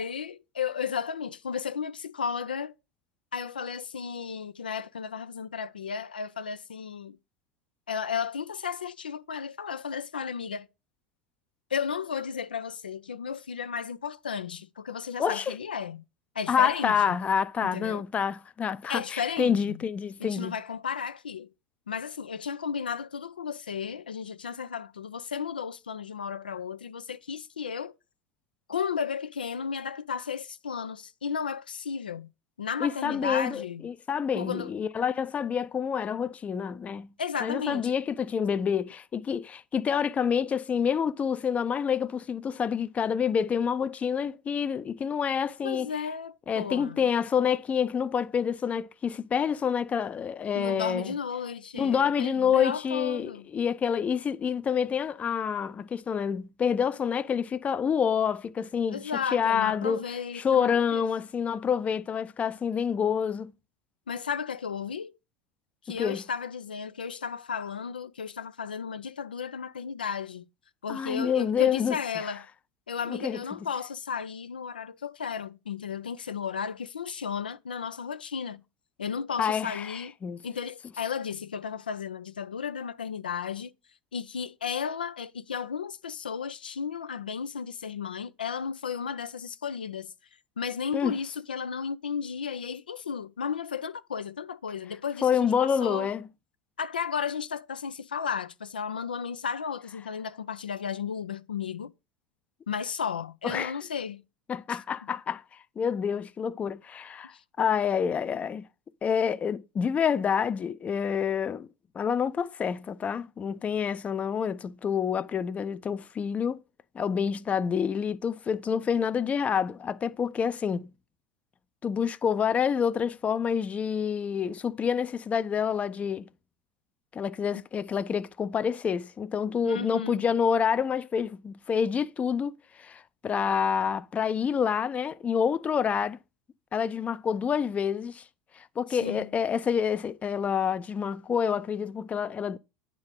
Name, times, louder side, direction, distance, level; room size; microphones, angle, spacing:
voice 1, 0.0-2.7 3.3-7.2 7.9-10.7 11.7-16.0 16.4-17.2 17.6-18.0 18.9-19.8 20.2-21.5 21.9-27.9 28.7-32.3 32.6-33.9 34.3-34.7 37.2-38.0 45.6-47.1 50.5-53.5 58.9-61.0 64.1-65.1 65.8-70.4 70.8-72.5 72.9-78.6 79.0-80.1 80.4-83.7 84.1-90.1 90.6-96.1 96.8-101.9 102.7-104.2 104.7-104.8 107.3-107.4 129.6-130.2 138.9-139.3, left 6 dB, 90° left, 0.4 m, -34 dB
voice 2, 15.2-15.5 16.5-20.6 32.8-37.1 37.4-45.9 46.5-51.1 51.7-60.0 60.3-63.5 65.9-66.2 70.9-72.3 73.1-73.4 79.4-80.4 90.9-91.1 95.2-96.3 103.4-103.7 104.5-105.4 105.8-108.7 109.0-111.7 111.9-116.6 116.9-120.9 121.8-126.3 127.1-136.2 136.7-138.2 138.5-142.6, left 7 dB, 30° left, 0.5 m, -28 dB
9.6 x 3.8 x 6.4 m
hypercardioid pair, 80°, 5 cm